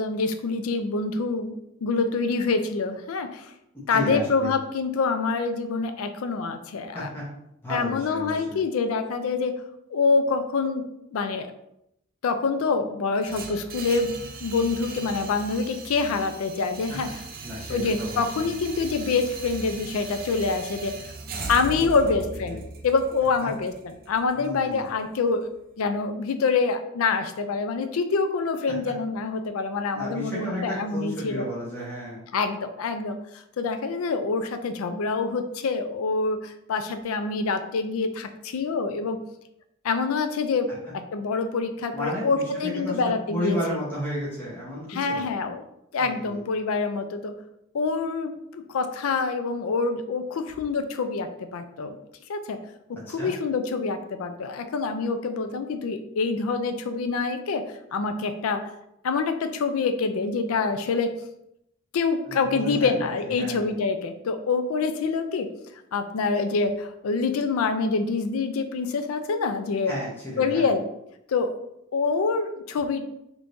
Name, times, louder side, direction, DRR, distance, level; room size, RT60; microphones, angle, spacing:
voice 1, 0.0-1.5 1.8-3.5 3.9-7.1 7.7-9.5 9.9-10.9 11.1-11.5 12.2-14.1 14.4-17.1 17.7-20.9 21.5-22.6 22.8-25.5 25.8-31.5 32.3-33.2 33.6-39.2 39.8-40.7 41.1-43.6 44.9-45.7 45.9-47.3 47.7-52.0 52.3-52.6 52.9-57.6 57.9-58.6 59.0-61.1 61.9-65.5 65.9-69.9 70.4-70.8 71.3-71.5 71.9-73.0, left 4 dB, 90° left, 8 dB, 0.4 m, -26 dB
voice 2, 3.7-4.5 6.9-7.2 7.6-8.6 16.9-17.0 17.4-18.5 21.2-22.2 22.5-22.6 23.4-23.5 24.3-24.9 29.9-32.2 41.9-45.2 46.0-46.5 53.1-53.3 62.3-63.7 69.9-70.7, left 1 dB, 10° left, -7 dB, 0.9 m, -33 dB
sound 1, 13.2-25.3, right 4 dB, 45° right, 0.4 m, -39 dB
3.5 x 3.0 x 2.5 m, 0.80 s
head